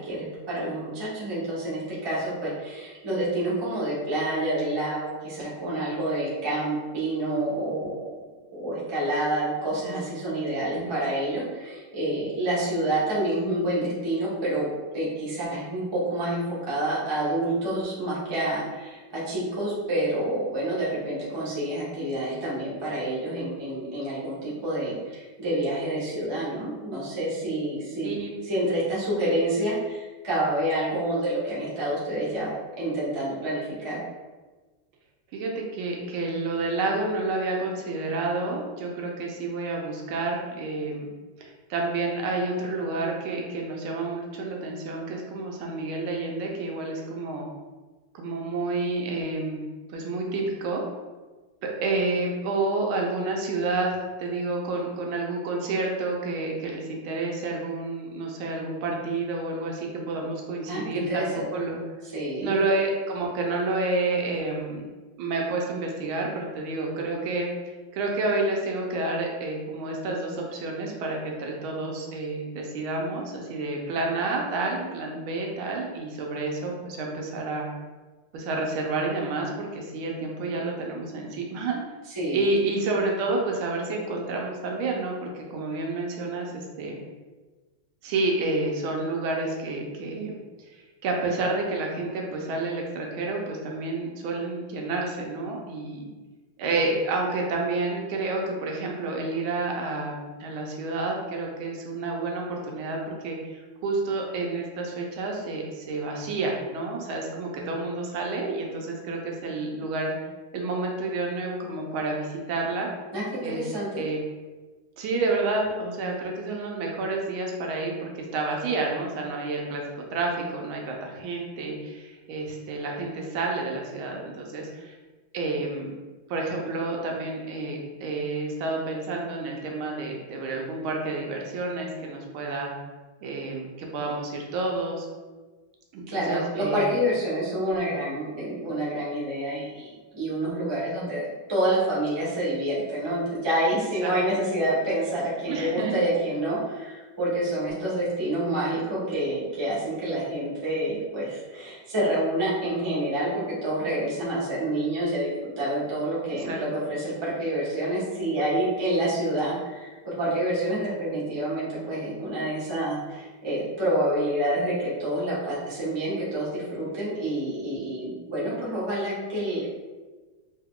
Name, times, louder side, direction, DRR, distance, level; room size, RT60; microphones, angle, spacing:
voice 1, 0.0-8.2 8.5-14.7 14.9-28.1 28.4-32.5 32.8-34.0 60.7-61.5 62.0-62.6 82.1-82.5 113.1-114.0 136.1-169.7, right 1 dB, 30° right, -8 dB, 0.4 m, -28 dB
voice 2, 35.3-41.1 41.4-47.5 48.1-49.6 49.9-50.8 51.6-61.8 62.4-64.9 65.2-67.5 67.9-77.7 78.3-81.8 82.3-87.0 88.0-90.4 90.7-96.1 96.6-110.2 110.5-112.9 113.4-113.7 113.9-114.2 115.0-125.0 125.3-125.9 126.3-132.7 133.2-135.1 135.9-136.8 144.0-144.1 145.5-146.0 156.3-156.6, right 3 dB, 80° right, 0 dB, 1.5 m, -29 dB
3.6 x 2.3 x 3.5 m, 1.3 s
omnidirectional pair, 2.2 m